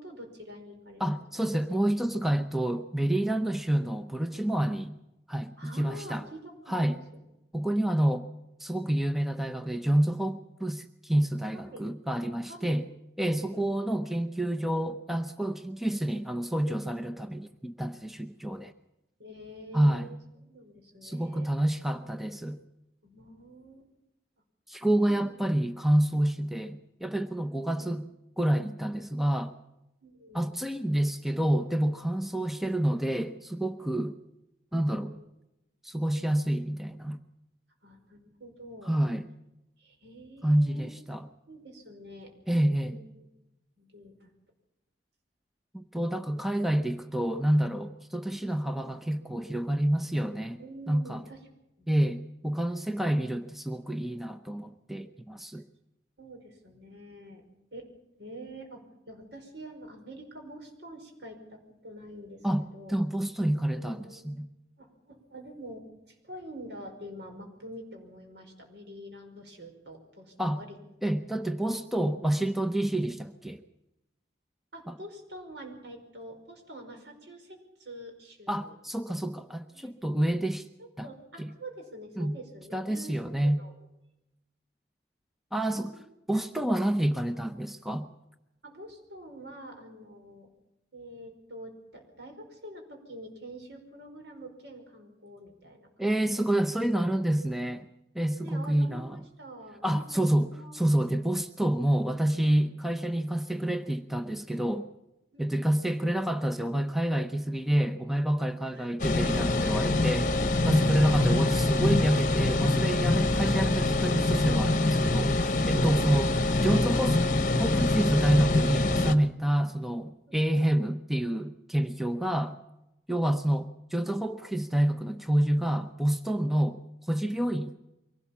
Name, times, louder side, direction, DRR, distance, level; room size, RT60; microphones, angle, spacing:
voice 1, 0.0-1.5 5.6-7.2 11.5-11.9 12.5-12.8 13.3-13.7 19.2-21.5 23.0-23.9 24.9-25.3 27.5-27.9 30.0-30.5 34.9-35.2 37.8-39.0 39.8-40.9 41.5-42.3 42.8-43.3 43.8-44.3 50.6-51.4 51.8-51.9 56.2-57.4 57.7-57.9 58.2-62.9 63.7-64.4 64.8-70.8 74.7-78.7 79.7-79.9 80.8-83.7 85.7-86.1 88.6-90.5 90.9-96.1 97.2-97.3 98.4-100.8 102.7-102.8 105.3-105.4 108.6-108.9 109.4-109.9 110.3-110.4 110.7-111.0 115.9-116.3 120.3-120.4 123.2-123.3 126.5-126.7, right 1 dB, 75° right, 3 dB, 5.1 m, -46 dB
voice 2, 1.0-4.9 5.3-6.2 6.7-7.0 7.5-8.3 8.6-12.8 13.2-18.7 19.7-20.1 21.0-22.6 24.7-28.0 28.4-29.5 30.3-34.2 34.7-35.1 35.8-37.2 38.8-39.3 40.4-41.3 42.5-43.0 45.7-50.6 50.9-51.2 51.9-55.6 62.4-62.6 62.9-64.5 70.4-70.6 71.0-73.6 74.9-75.0 78.5-80.7 81.0-81.1 81.4-81.5 82.2-82.4 82.7-83.6 85.5-85.9 86.3-88.1 96.0-97.8 98.1-99.2 99.8-104.9 105.4-110.3 110.6-116.3 116.6-117.2 117.6-122.6 123.1-126.8 127.1-127.8, right 1 dB, ahead, 8 dB, 0.7 m, -28 dB
sound 1, 109.0-119.1, left 2 dB, 45° left, 1.1 m, -25 dB
23.5 x 17.5 x 7.2 m, 0.92 s
head